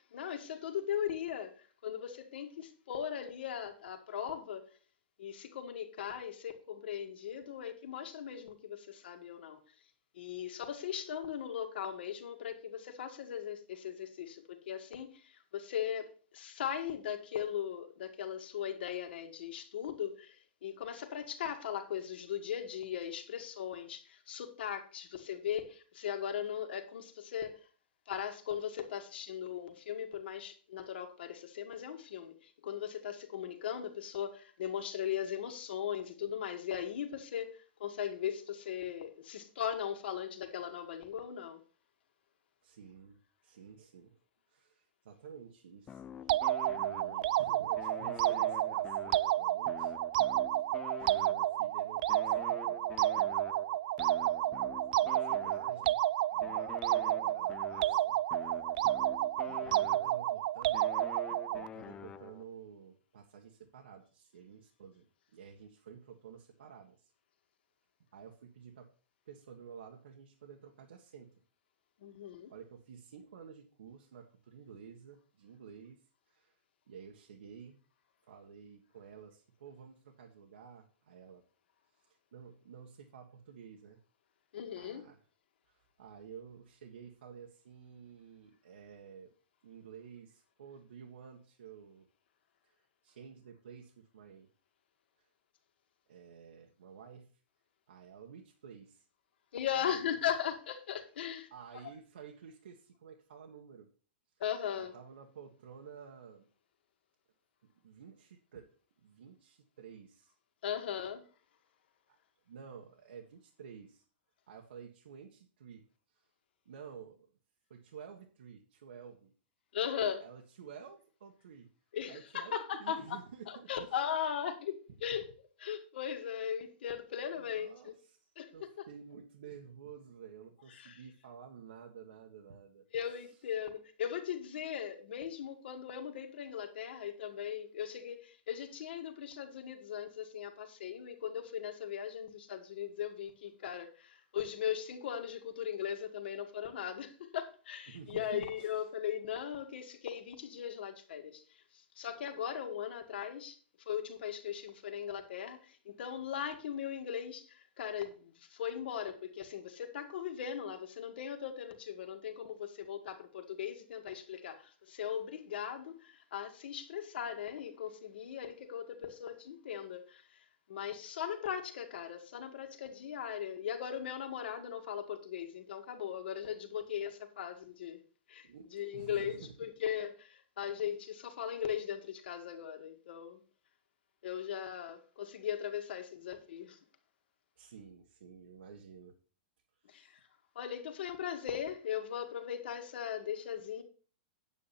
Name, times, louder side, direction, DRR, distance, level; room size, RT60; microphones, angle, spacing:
voice 1, 0.0-1.5 1.8-4.7 5.2-9.6 10.2-20.4 20.6-27.6 28.1-41.6 72.0-72.5 84.5-85.0 99.5-101.5 104.4-104.9 110.6-111.3 119.7-120.2 121.9-123.0 123.5-124.8 125.0-125.2 125.6-127.9 128.4-128.9 130.8-131.0 132.9-151.4 152.0-153.6 153.9-170.2 170.7-178.0 178.3-178.5 178.7-183.4 184.2-186.8 189.9-190.2 190.6-193.8, left 9 dB, 70° left, 6 dB, 2.0 m, -38 dB
voice 2, 42.6-44.2 44.5-46.3 46.6-49.9 51.0-52.8 54.2-54.8 55.0-56.0 56.3-58.2 59.4-60.9 61.3-65.0 65.3-67.1 68.1-68.9 69.3-71.3 72.5-76.6 76.9-77.8 78.3-81.4 82.0-84.0 84.8-85.2 85.7-89.3 89.6-92.1 92.6-92.8 93.0-94.5 95.2-95.3 96.1-97.3 97.9-99.1 99.7-100.2 101.5-103.9 104.7-106.5 107.8-110.3 112.5-114.0 114.5-116.3 116.7-117.3 117.7-119.3 120.2-121.7 122.1-124.0 127.3-132.9 147.9-148.9 178.4-179.5 187.6-189.2 189.8-190.1, right 7 dB, 90° right, 0 dB, 1.6 m, -52 dB
sound 1, 45.9-47.4 47.8-51.7 52.1-56.0 56.4-60.4 60.7-62.6, left 8 dB, 15° left, 0.4 m, -48 dB
sound 2, 46.3-61.7, right 14 dB, 45° right, 0.4 m, -31 dB
9.0 x 8.4 x 4.3 m, 0.40 s
supercardioid pair, 165°, 6 cm